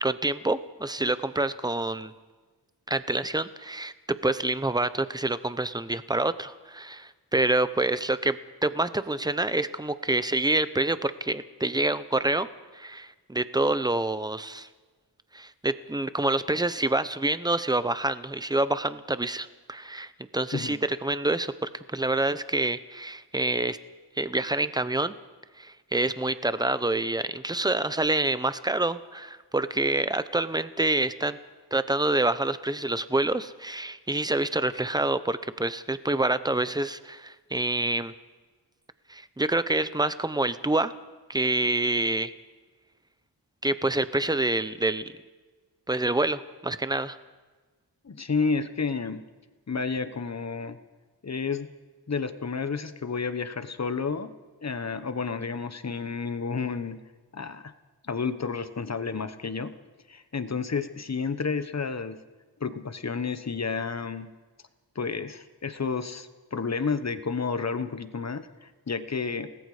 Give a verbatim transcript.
con tiempo, o sea, si lo compras con antelación, te puede salir más barato que si lo compras de un día para otro. Pero pues lo que te- más te funciona es como que seguir el precio porque te llega un correo de todos los, de, mm, como los precios si va subiendo o si va bajando. Y si va bajando te avisa. Entonces sí te recomiendo eso porque pues la verdad es que eh, eh, viajar en camión es muy tardado y eh, incluso sale más caro porque actualmente están tratando de bajar los precios de los vuelos y sí se ha visto reflejado porque pues es muy barato a veces. em, yo creo que es más como el T U A que, que pues el precio del, del pues del vuelo, más que nada. Sí, es que, vaya, como es de las primeras veces que voy a viajar solo, eh, o bueno, digamos, sin ningún ah, adulto responsable más que yo. Entonces, si entre esas preocupaciones y ya, pues, esos problemas de cómo ahorrar un poquito más, ya que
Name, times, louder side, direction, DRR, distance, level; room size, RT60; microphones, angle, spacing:
voice 1, 0.0-2.1 2.9-3.9 4.2-12.5 12.7-14.7 15.3-23.8 24.2-25.2 25.6-31.4 31.7-38.1 39.1-40.9 41.3-42.3 43.6-45.0 45.9-47.2, right 2 dB, 10° right, 13 dB, 0.8 m, -27 dB
voice 2, 48.0-49.2 49.7-50.8 51.2-51.7 52.1-54.3 54.6-57.0 57.3-57.7 58.0-59.8 60.1-62.2 62.6-64.3 64.9-69.5, left 5 dB, 40° left, 11 dB, 1.2 m, -31 dB
30.0 x 18.5 x 5.0 m, 1.3 s
wide cardioid pair, 120°, 43 cm